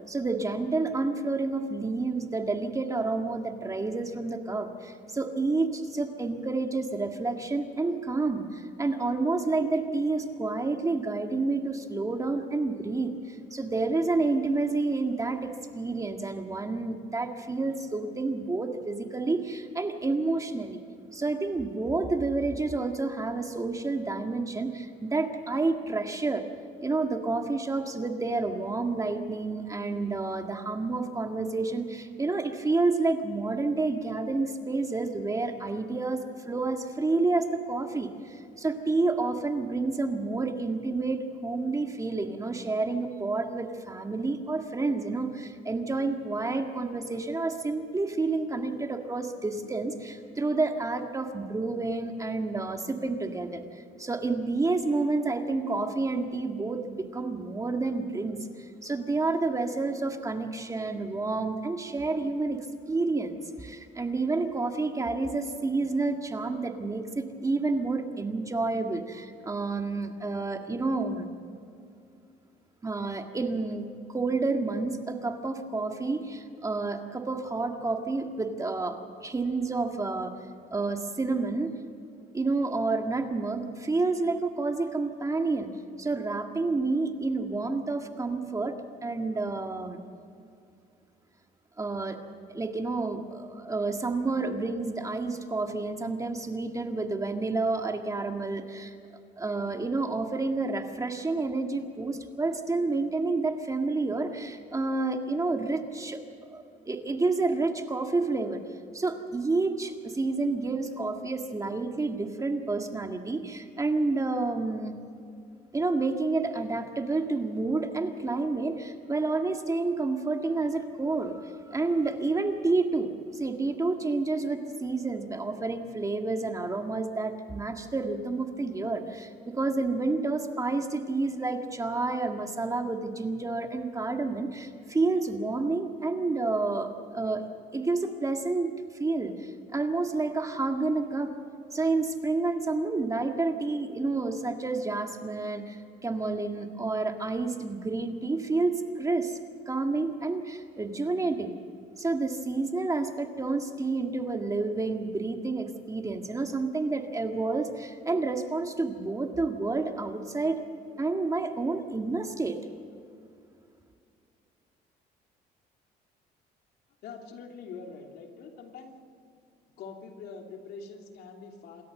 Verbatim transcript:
So the gentle unfurling of leaves, the delicate aroma that rises from the cup. So each sip encourages reflection and calm, and almost like the tea is quietly guiding me to slow down and breathe. So there is an intimacy in that experience, and one that feels soothing both physically and emotionally. So I think both beverages also have a social dimension that I treasure. You know, the coffee shops with their warm lighting and uh, the hum of conversation, you know, it feels like modern day gathering spaces where ideas flow as freely as the coffee. So tea often brings a more intimate homely feeling, you know, sharing a pot with family or friends, you know, enjoying quiet conversation or simply feeling connected across distance through the act of brewing and uh, sipping together. So in these moments, I think coffee and tea both become more than drinks. So they are the vessels of connection, warmth, and shared human experience. And even coffee carries a seasonal charm that makes it even more enjoyable. Um, uh, you know, uh, in colder months, a cup of coffee, uh, cup of hot coffee with uh, hints of uh, uh, cinnamon, you know, or nutmeg feels like a cozy companion. So wrapping me in warmth of comfort and uh, uh, like you know. Uh, summer brings the iced coffee and sometimes sweetened with vanilla or caramel, uh, you know, offering a refreshing energy boost while still maintaining that familiar, uh, you know, rich. It, it gives a rich coffee flavor. So each season gives coffee a slightly different personality, and um, you know, making it adaptable to mood and climate while always staying comforting as its core. And even tea too. See, tea too changes with seasons by offering flavors and aromas that match the rhythm of the year. Because in winter, spiced teas like chai or masala with ginger and cardamom feels warming and uh, uh, it gives a pleasant feel, almost like a hug in a cup. So in spring and summer, lighter tea, you know, such as jasmine, chamomile, or iced green tea feels crisp, calming, and rejuvenating. So the seasonal aspect turns tea into a living, breathing experience, you know, something that evolves and responds to both the world outside and my own inner state. Yeah, absolutely, you are right. Like, you know, sometimes coffee pre- uh, preparations can be fast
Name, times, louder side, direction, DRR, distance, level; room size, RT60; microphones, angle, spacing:
voice 1, 0.1-20.8 21.1-26.4 26.8-36.2 36.5-62.6 62.9-71.3 72.8-80.3 80.7-81.7 82.3-85.7 86.0-90.0 91.8-92.2 92.5-98.9 99.4-106.2 106.5-108.6 108.9-115.0 115.7-141.3 141.7-149.4 149.7-151.5 152.0-160.6 161.0-162.6, right 3 dB, 20° right, 5 dB, 1.8 m, -29 dB
voice 2, 167.0-169.0 169.8-171.8, left 5 dB, 75° left, 3 dB, 3.0 m, -44 dB
27.0 x 13.0 x 7.7 m, 2.5 s
cardioid pair, 110°, 17 cm